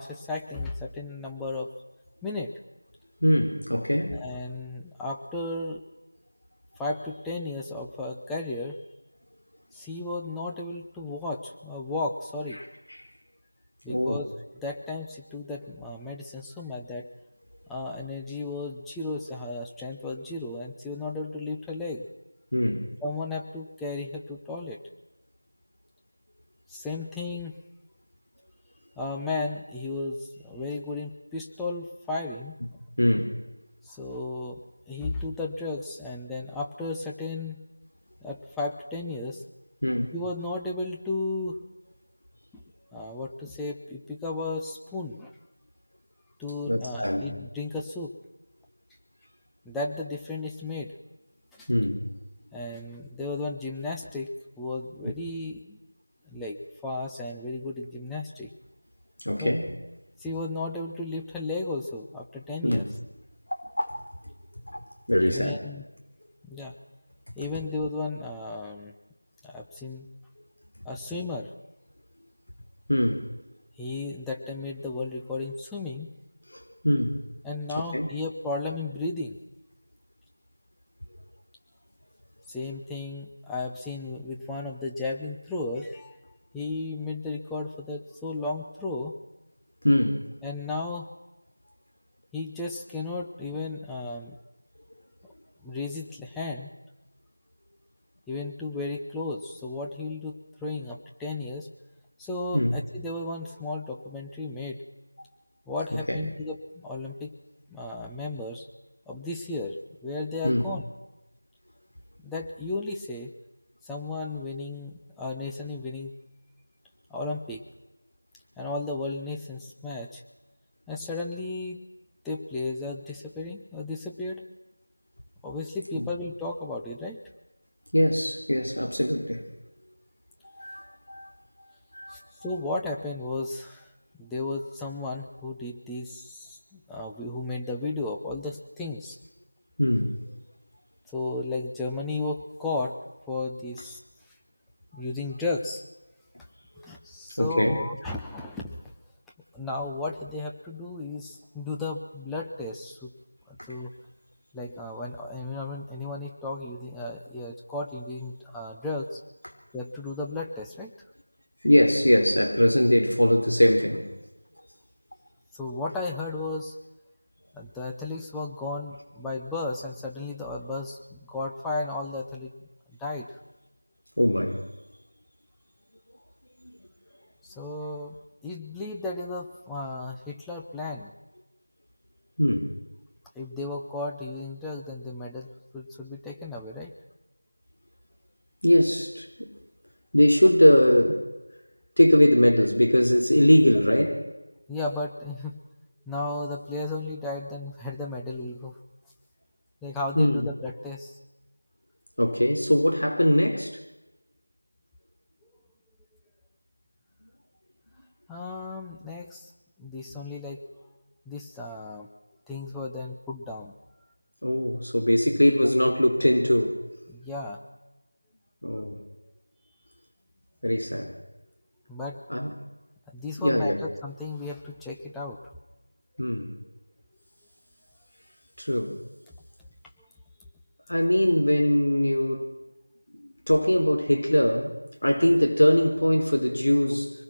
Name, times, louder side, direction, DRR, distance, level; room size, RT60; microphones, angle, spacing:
voice 1, 0.0-1.7 2.2-2.6 4.1-5.8 6.8-8.8 9.7-12.6 13.8-14.3 14.6-17.1 17.7-22.1 23.0-24.8 26.7-27.6 29.0-32.5 33.8-34.6 34.9-37.6 38.2-39.4 40.1-41.6 42.5-42.6 42.9-45.3 46.4-48.2 49.6-50.9 51.6-51.7 52.5-54.3 54.6-55.8 56.3-58.5 59.4-59.5 60.2-62.8 65.2-65.8 66.5-66.7 67.4-68.9 69.4-70.1 70.8-71.5 73.8-76.1 77.4-79.4 82.5-86.2 86.5-89.2 90.4-91.1 92.3-94.4 95.6-96.7 98.3-100.3 100.6-101.7 102.2-104.8 105.7-107.3 107.7-108.7 109.1-109.8 110.0-110.8 112.2-113.3 113.8-116.1 117.1-117.6 118.6-120.2 120.9-121.8 122.2-124.4 125.4-127.2 132.1-133.9 134.2-139.2 141.1-143.0 143.3-144.0 144.9-145.8 146.8-148.8 149.5-153.1 153.5-153.9 154.5-159.2 159.7-160.9 165.6-166.7 167.5-172.5 173.0-173.3 177.4-178.2 178.4-181.1 183.3-185.5 185.7-186.9 194.7-195.6 196.1-198.8 199.8-201.2 208.3-209.5 209.8-210.8 211.3-212.1 212.5-213.7 217.1-217.6 221.9-222.2 223.1-225.4, left 2 dB, ahead, -1 dB, 0.8 m, -34 dB
voice 2, 3.2-4.2 13.9-14.2 22.5-22.9 33.0-33.3 39.8-40.1 46.7-47.2 51.7-52.0 59.2-59.7 62.6-62.8 63.8-63.9 64.7-64.8 65.1-65.6 72.9-73.3 76.5-77.2 77.9-78.1 89.8-90.3 102.5-102.7 105.9-106.3 110.4-110.7 125.9-126.1 127.9-129.4 130.5-131.3 131.9-132.3 139.8-140.2 147.4-147.8 153.6-153.7 161.6-164.1 174.2-174.6 176.6-176.7 182.4-182.7 188.6-189.5 190.1-191.3 192.0-194.2 200.1-200.5 202.2-203.8 214.4-216.8 218.6-219.0 220.6-221.1 222.3-222.5 223.4-223.8 226.2-226.5 228.6-229.0 230.9-232.5 233.1-234.8 235.0-237.1, left 1 dB, 70° left, 3 dB, 4.4 m, -22 dB
24.5 x 20.5 x 6.1 m, 1.0 s
figure-of-eight pair, 175°, 0 cm